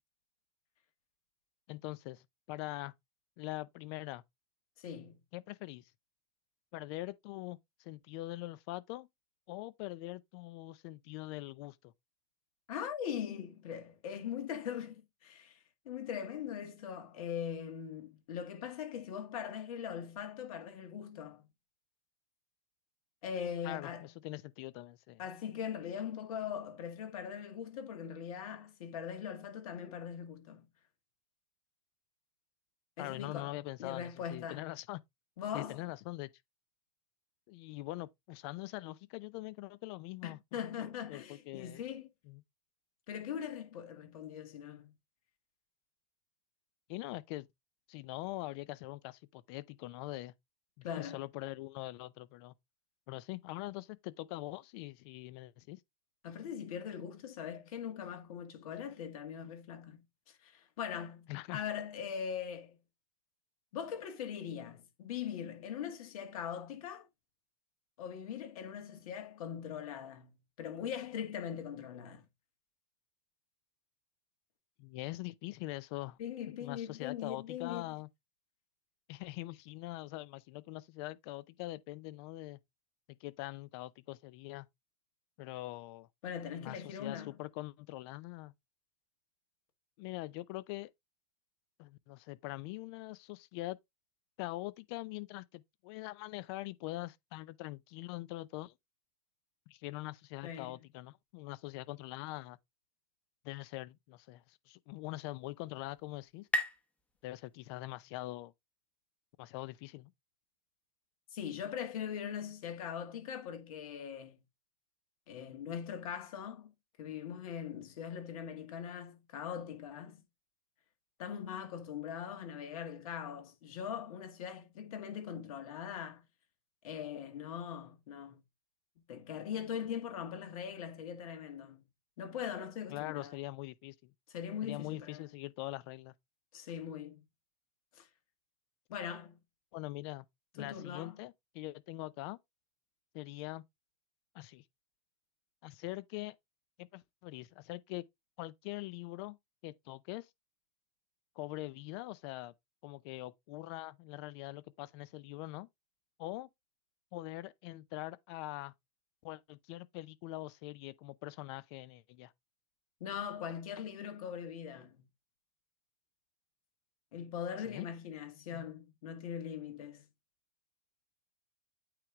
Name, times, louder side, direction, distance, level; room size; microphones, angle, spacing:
voice 1, 1.7-2.9 3.4-4.2 5.3-5.8 6.7-9.1 9.5-11.9 23.6-25.2 33.0-35.0 35.5-36.3 37.5-40.6 41.1-41.8 42.3-42.4 46.9-47.5 47.9-50.3 50.8-52.5 53.1-55.8 61.3-61.6 74.8-76.2 76.6-78.1 79.1-82.6 83.1-84.7 85.4-86.1 86.6-88.5 90.0-90.9 91.8-93.8 94.4-98.7 99.7-102.6 103.4-106.5 107.2-108.5 109.4-110.1 132.9-134.1 134.6-136.1 139.7-140.3 140.5-142.4 143.1-143.6 144.3-144.6 145.6-146.4 146.8-148.0 148.4-149.4 149.6-150.3 151.4-152.5 152.8-155.7 156.2-156.5 157.1-158.7 159.2-162.3 167.6-167.9 168.5-168.7, left 18 dB, 45° left, 0.5 m, -43 dB
voice 2, 4.8-5.2 12.7-15.6 15.9-21.4 23.2-24.1 25.2-30.6 33.0-33.5 33.8-34.7 35.4-35.8 40.2-42.1 43.1-44.9 50.8-51.2 56.2-62.8 63.7-67.1 68.0-70.3 70.6-72.2 76.2-77.9 86.2-87.3 100.4-100.8 111.3-114.4 115.3-116.7 117.0-120.2 121.2-126.2 126.8-128.4 129.1-131.8 132.2-133.3 134.3-135.2 136.5-137.2 137.9-138.1 138.9-139.4 140.6-141.2 163.0-165.0 167.1-170.1, left 8 dB, 65° left, 1.9 m, -41 dB
sound 1, 105.1-108.4, left 1 dB, 5° left, 0.8 m, -41 dB
8.8 x 3.3 x 3.5 m
supercardioid pair, 150°, 19 cm